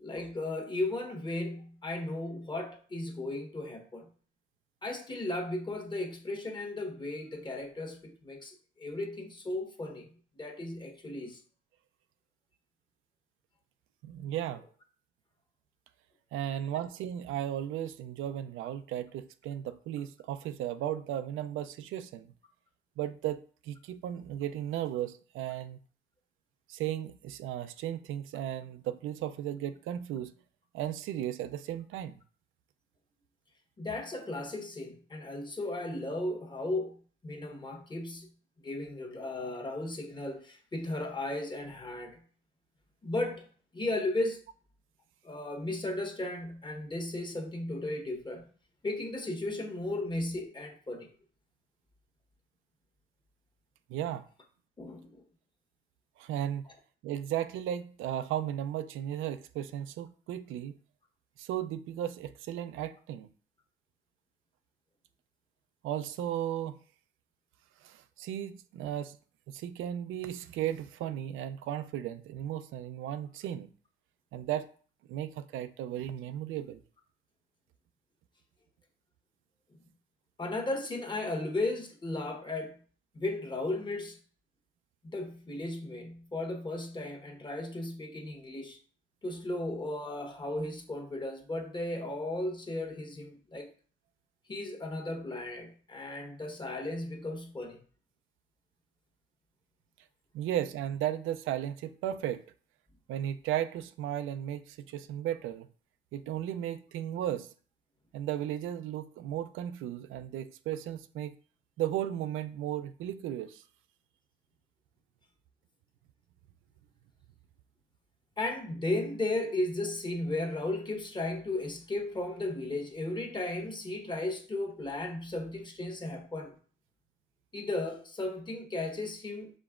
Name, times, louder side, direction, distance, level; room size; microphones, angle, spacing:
voice 1, 0.0-4.1 4.8-10.1 10.3-11.4 16.5-16.6 33.8-38.3 38.6-42.2 43.0-43.5 43.7-44.4 45.2-48.5 48.8-51.1 54.8-55.2 80.4-82.8 83.1-84.2 85.0-88.8 89.2-93.7 94.5-97.8 118.4-126.5 127.5-129.5, left 2 dB, 25° left, 1.1 m, -35 dB
voice 2, 14.0-14.6 16.3-22.3 23.0-25.8 26.7-30.3 30.7-32.2 53.9-54.2 56.2-56.6 57.0-60.8 61.4-63.3 65.8-66.8 67.8-69.2 69.5-73.7 74.3-74.7 75.1-76.8 100.3-102.4 103.1-105.7 106.1-107.5 108.1-111.4 111.8-113.6, right 11 dB, 85° right, 0.4 m, -35 dB
5.0 x 4.0 x 2.4 m
cardioid pair, 90°, 20 cm